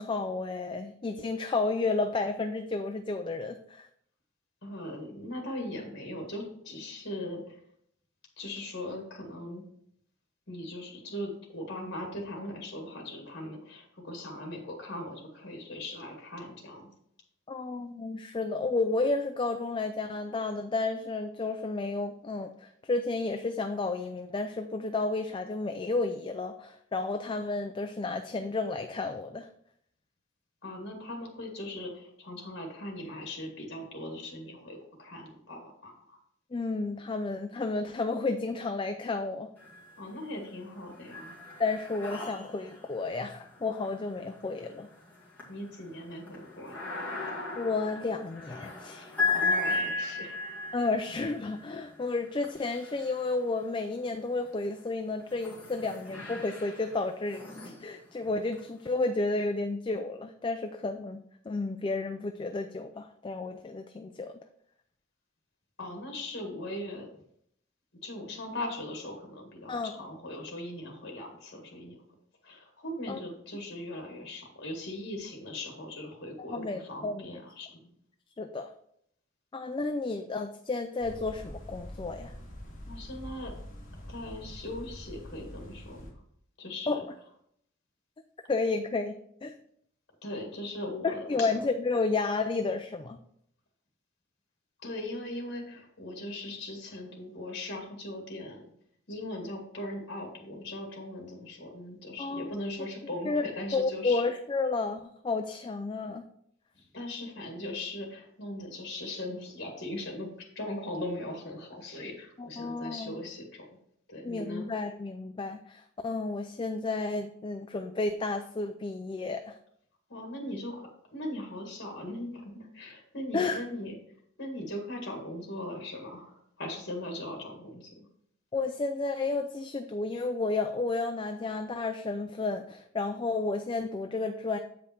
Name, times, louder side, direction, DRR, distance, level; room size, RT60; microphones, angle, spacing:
voice 1, 0.0-3.9 17.5-29.5 36.5-39.5 41.6-44.9 47.6-49.1 50.7-61.2 61.5-64.3 69.7-70.0 73.1-73.2 76.5-77.3 78.4-78.7 79.5-82.3 86.9-87.0 88.5-89.2 89.4-89.6 91.0-93.2 102.2-102.5 103.3-103.4 103.7-106.2 112.4-113.2 114.2-119.6 123.3-123.6 128.5-134.6, left 3 dB, 25° left, 7 dB, 0.4 m, -32 dB
voice 2, 4.6-7.6 8.4-9.6 10.5-16.9 30.6-36.2 40.0-41.4 45.5-46.9 49.3-50.5 65.8-67.1 68.0-72.0 72.4-77.8 82.9-83.5 84.1-86.1 86.6-87.0 90.2-91.6 94.8-98.7 99.1-104.3 106.7-110.3 110.5-113.6 114.1-114.6 120.1-124.0 124.4-128.1, left 1 dB, 60° left, 2 dB, 1.8 m, -39 dB
sound 1, 39.6-40.2 40.6-53.8 54.4-58.9, left 3 dB, 10° left, 2.3 m, -37 dB
sound 2, 81.0-86.1, equal, 40° left, 1.9 m, -44 dB
8.1 x 5.2 x 4.4 m, 0.69 s
head